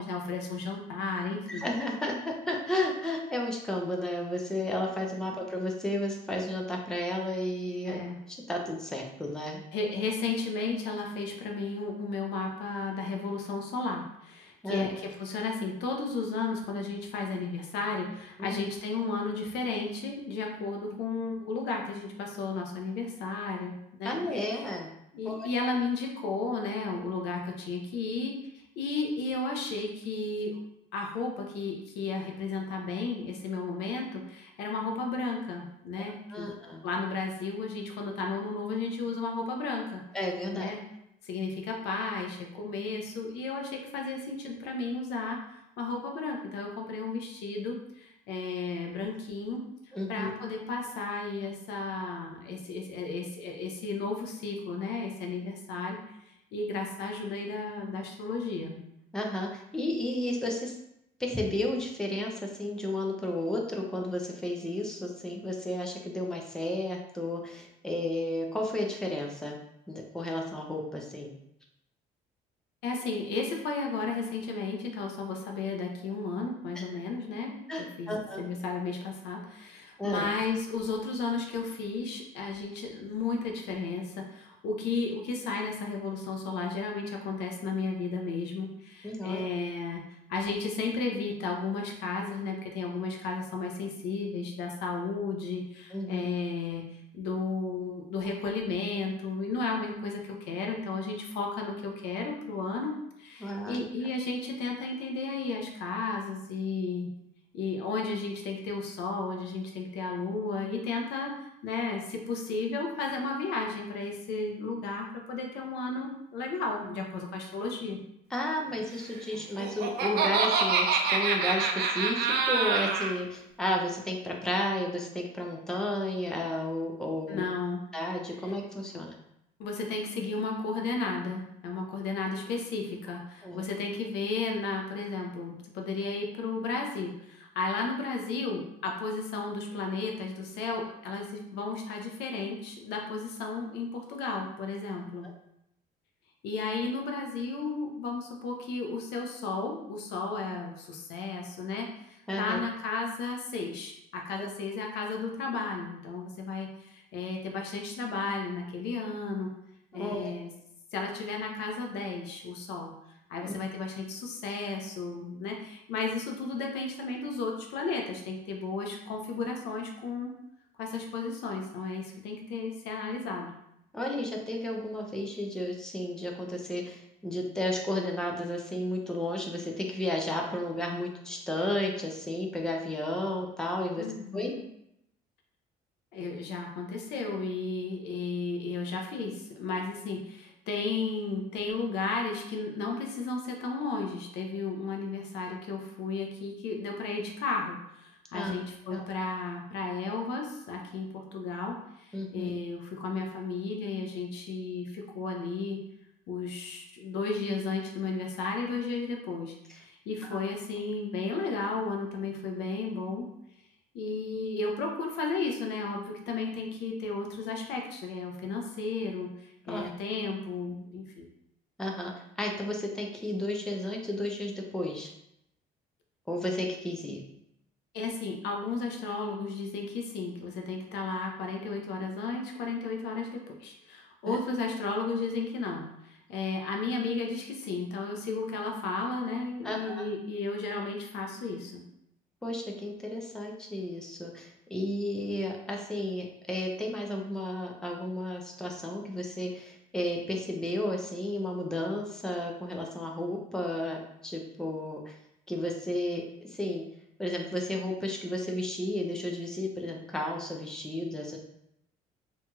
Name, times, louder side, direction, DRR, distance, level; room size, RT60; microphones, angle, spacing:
voice 1, 0.0-1.7 5.3-5.4 7.9-8.2 9.7-23.7 24.0-24.2 24.5-24.7 25.1-30.6 30.9-36.5 36.8-40.0 40.5-40.8 41.2-49.6 50.1-56.0 56.5-58.8 72.8-90.0 90.3-102.9 103.2-107.1 107.5-118.0 127.3-127.8 128.4-128.5 128.9-129.0 129.6-145.3 146.4-159.5 159.9-160.5 160.9-162.9 163.3-170.3 170.8-173.5 184.0-184.6 186.1-205.8 206.3-213.3 213.9-221.3 227.9-241.8, left 4 dB, 85° left, 2 dB, 0.6 m, -34 dB
voice 2, 1.5-8.0 8.3-9.6 14.6-14.9 18.4-18.6 24.0-24.9 25.2-25.5 36.0-36.8 40.1-40.7 49.9-50.3 59.1-60.8 61.2-69.6 69.9-71.3 77.7-78.5 80.0-80.3 89.0-89.4 95.9-96.3 103.4-103.8 118.3-127.5 127.9-129.1 133.4-133.7 152.3-152.6 154.4-154.5 159.9-160.3 163.4-163.5 173.9-184.1 184.3-184.5 198.3-198.5 198.9-199.0 202.1-202.5 209.7-209.8 210.2-210.4 219.7-219.9 221.8-222.1 222.4-225.1 226.3-227.2 234.3-234.4 239.6-240.0 242.4-255.1 255.5-256.8 257.2-261.4, left 1 dB, 5° left, 0 dB, 0.4 m, -33 dB
Laughter, 119.4-123.1, right 5 dB, 70° right, 0.4 m, -26 dB
2.8 x 2.7 x 2.3 m, 0.79 s
cardioid pair, 110°, 17 cm